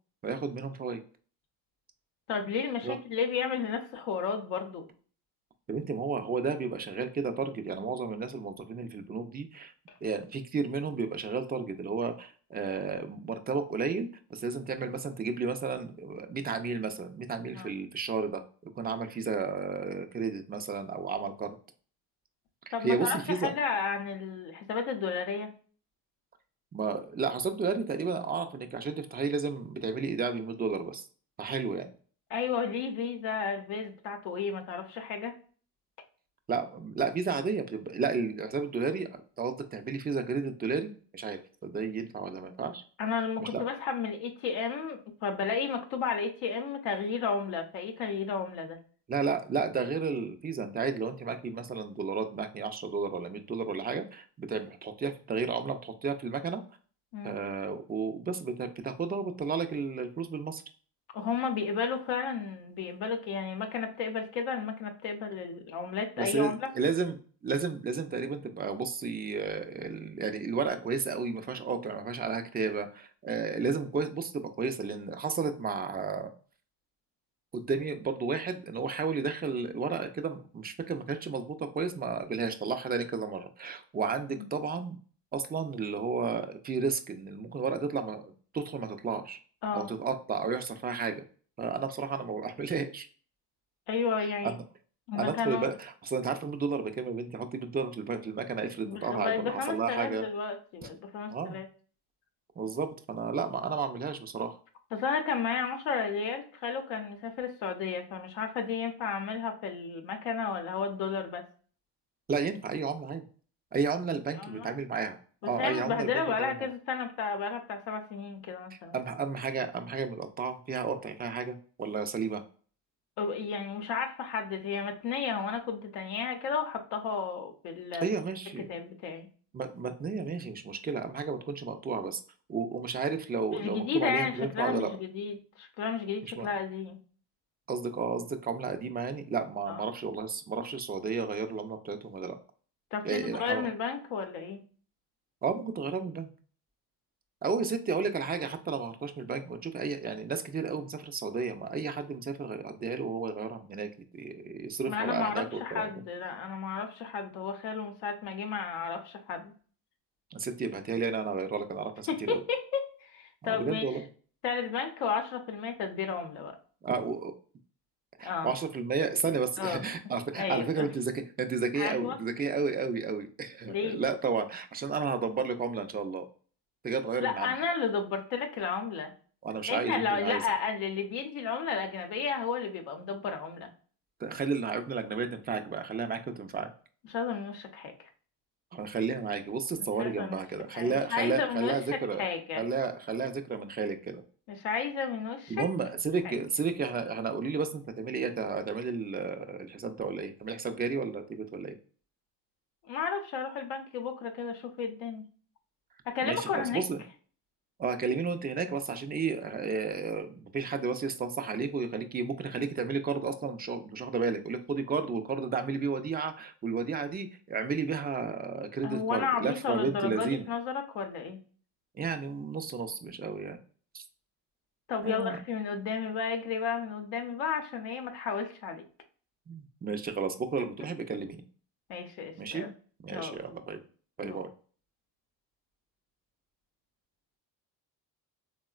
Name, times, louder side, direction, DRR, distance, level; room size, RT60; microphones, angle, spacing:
voice 1, 0.2-1.0 2.8-3.0 5.7-9.7 10.0-21.5 22.7-23.5 26.7-31.1 31.4-31.9 36.5-42.8 43.4-43.6 49.1-56.6 57.2-60.6 66.2-76.3 77.5-85.0 85.3-89.4 89.7-91.2 91.6-93.1 94.4-94.5 95.1-100.2 101.3-101.6 102.6-104.5 112.3-113.2 113.7-115.2 115.4-116.1 116.4-116.5 118.7-122.4 128.0-128.7 129.5-132.2 132.5-135.0 136.2-136.5 137.7-142.4 143.0-143.7 145.4-146.3 147.4-153.9 154.2-155.9 160.3-162.4 163.4-164.0 166.8-167.3 168.2-176.2 176.8-177.5 179.4-180.4 184.2-186.7 188.7-192.2 192.6-194.2 195.5-201.8 206.2-207.0 207.8-220.4 222.0-223.6 223.9-224.0 225.0-225.4 229.5-231.4 232.4-232.7 233.0-233.8 234.2-234.5, right 5 dB, 25° right, 8 dB, 0.4 m, -32 dB
voice 2, 2.3-4.9 17.5-17.7 22.7-25.5 32.3-35.3 43.0-48.8 57.1-57.3 61.1-66.7 84.4-84.5 89.6-89.9 93.9-94.6 95.1-95.7 98.8-101.7 104.9-111.4 114.3-114.8 115.4-118.9 123.2-128.1 128.7-129.3 133.5-137.0 139.7-139.9 142.9-144.6 154.9-159.5 162.1-163.9 164.4-166.6 168.2-168.5 169.6-169.8 170.4-170.9 171.8-172.2 173.7-174.0 177.2-179.1 179.7-183.7 187.1-187.9 189.8-190.4 190.7-191.8 192.2-192.6 194.5-195.6 196.2-196.4 202.9-205.2 206.1-206.8 218.8-221.4 224.9-228.8 231.9-232.7 233.1-233.4 234.2-234.5, left 6 dB, 80° left, 5 dB, 0.6 m, -33 dB
3.6 x 2.1 x 2.3 m, 0.41 s
supercardioid pair, 65°, 41 cm